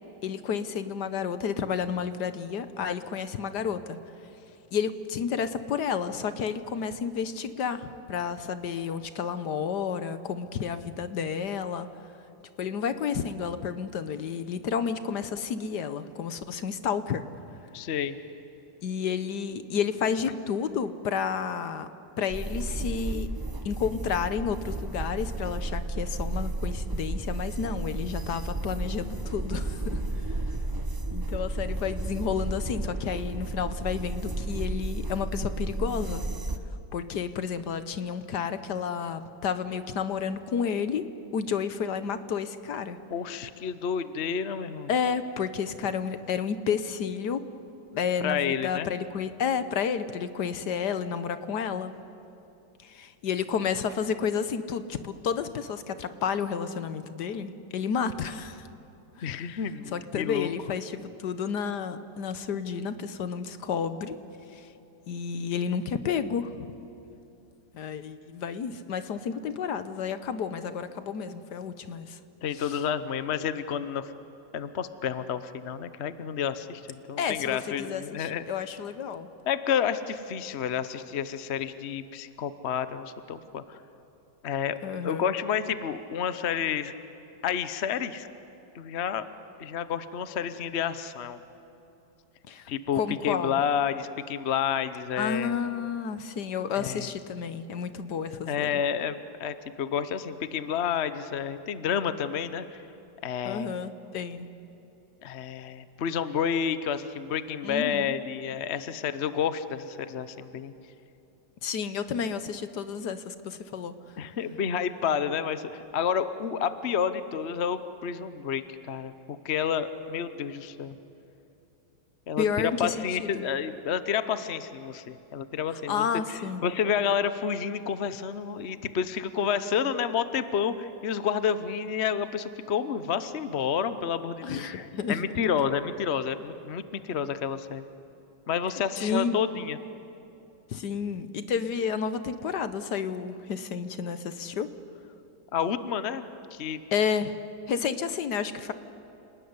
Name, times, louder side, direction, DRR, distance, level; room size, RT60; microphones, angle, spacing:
voice 1, 0.2-4.0 4.7-11.9 12.6-17.2 18.8-21.9 22.2-23.3 23.6-30.0 31.1-36.2 36.9-41.0 41.3-43.0 44.9-47.4 47.9-51.9 52.8-58.7 59.2-59.4 59.9-64.2 64.5-64.7 65.1-66.7 67.7-72.2 77.2-79.3 84.8-85.2 92.5-92.7 92.9-93.6 95.2-98.8 103.4-104.5 107.6-108.2 111.6-113.9 122.4-123.4 125.9-126.6 134.4-135.2 139.0-139.4 140.7-144.7 146.9-147.4 147.7-148.7, left 7 dB, 65° left, 12 dB, 1.5 m, -31 dB
voice 2, 17.7-18.2 43.1-44.9 48.2-48.9 59.2-60.5 72.4-74.1 74.5-78.4 79.5-83.8 84.4-84.8 85.0-86.9 87.4-88.3 88.7-89.3 89.6-91.4 92.7-95.5 96.7-97.1 98.5-102.8 103.2-103.7 105.2-110.7 114.2-121.0 122.3-134.6 135.1-137.9 138.5-139.8 145.5-146.2 146.5-146.8, left 8 dB, 50° left, 12 dB, 0.9 m, -30 dB
sound 1, 22.3-36.6, right 2 dB, 25° right, 0.5 m, -33 dB
29.0 x 19.5 x 9.6 m, 2.8 s
omnidirectional pair, 2.0 m